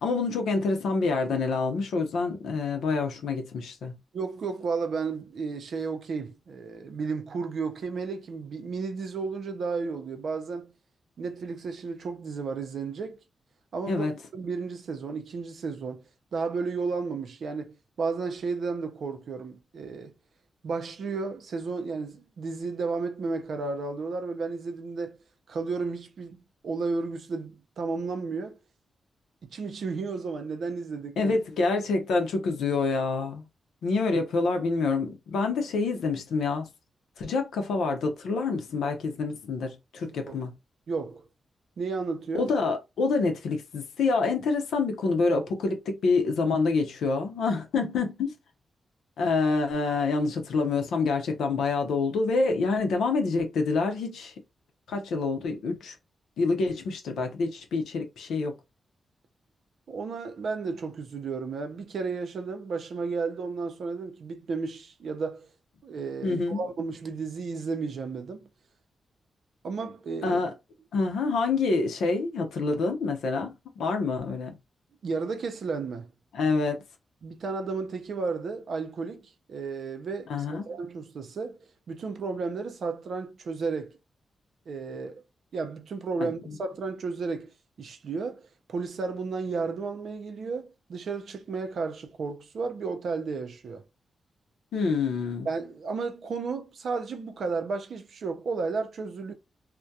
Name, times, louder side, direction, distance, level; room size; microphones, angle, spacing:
voice 1, 0.0-4.0 13.9-14.1 31.2-33.4 33.8-36.7 37.2-40.5 42.3-48.3 49.2-54.3 54.9-55.9 56.4-58.5 66.2-66.6 70.2-70.5 70.9-74.5 76.3-76.8 80.3-80.6 86.2-86.6 94.7-95.5, left 4 dB, 85° left, 0.6 m, -27 dB
voice 2, 4.1-10.7 11.2-13.2 13.7-16.0 16.3-20.1 20.6-25.2 25.5-26.4 26.6-28.6 29.4-31.3 40.0-40.4 40.9-41.2 41.8-42.5 59.9-65.5 65.8-68.4 69.6-70.4 75.0-76.1 77.2-81.6 81.9-83.9 84.7-85.2 85.5-87.5 87.8-93.8 95.4-99.3, right 4 dB, 70° right, 0.5 m, -33 dB
2.3 x 2.1 x 2.6 m
cardioid pair, 60°, 0 cm